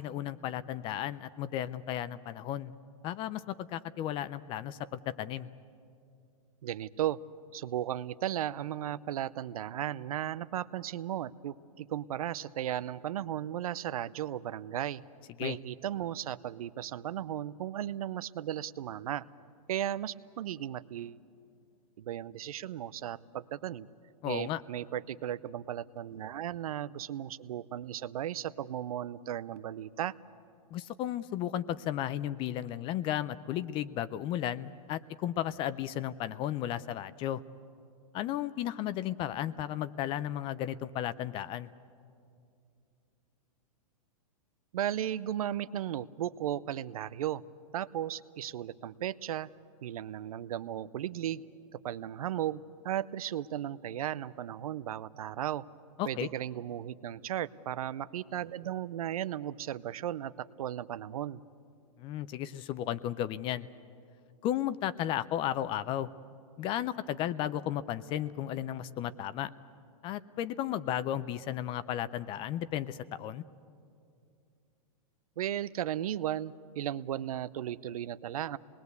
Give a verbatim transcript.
na unang palatandaan at modernong taya ng panahon para mas mapagkakatiwalaan ng plano sa pagtatanim. Ganito, subukang itala ang mga palatandaan na napapansin mo at yu- ikumpara sa taya ng panahon mula sa radyo o barangay. Sige, Makikita mo sa paglipas ng panahon kung alin ang mas madalas tumama. Kaya mas magiging matibay ang desisyon mo sa pagtatanim. oo Eh, nga. may particular ka bang palatandaan na gusto mong subukan isabay sa pagmomonitor ng balita? Gusto kong subukan pagsamahin yung bilang ng langgam at kuliglig bago umulan at ikumpara sa abiso ng panahon mula sa radyo. Anong pinakamadaling paraan para magtala ng mga ganitong palatandaan? Bale, gumamit ng notebook o kalendaryo. Tapos, isulat ang petsa, bilang ng langgam o kuliglig, kapal ng hamog, at resulta ng taya ng panahon bawat araw. Pwede ka Okay. rin gumuhit ng chart para makita agad ang ugnayan ng obserbasyon at aktwal na panahon. Hmm, sige, susubukan kong gawin yan. Kung magtatala ako araw-araw, gaano katagal bago ko mapansin kung alin ang mas tumatama? At pwede bang magbago ang bisa ng mga palatandaan depende sa taon? Well, karaniwan, ilang buwan na tuloy-tuloy na tala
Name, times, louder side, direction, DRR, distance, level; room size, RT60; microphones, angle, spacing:
voice 1, 0.0-2.7 3.0-5.5 15.4-15.6 24.2-24.6 30.7-37.4 38.1-41.7 56.0-56.3 62.0-63.7 64.4-66.1 66.6-69.5 70.0-73.4, left 11 dB, 30° left, 16 dB, 0.5 m, -34 dB
voice 2, 6.6-7.2 7.5-15.0 15.4-19.2 19.7-21.2 22.0-23.9 24.2-30.1 44.7-47.4 47.7-49.5 49.8-51.4 51.8-55.6 56.0-61.4 75.4-78.6, right 11 dB, 75° right, 17 dB, 0.6 m, -35 dB
27.0 x 20.5 x 8.2 m, 2.4 s
hypercardioid pair, 135°, 19 cm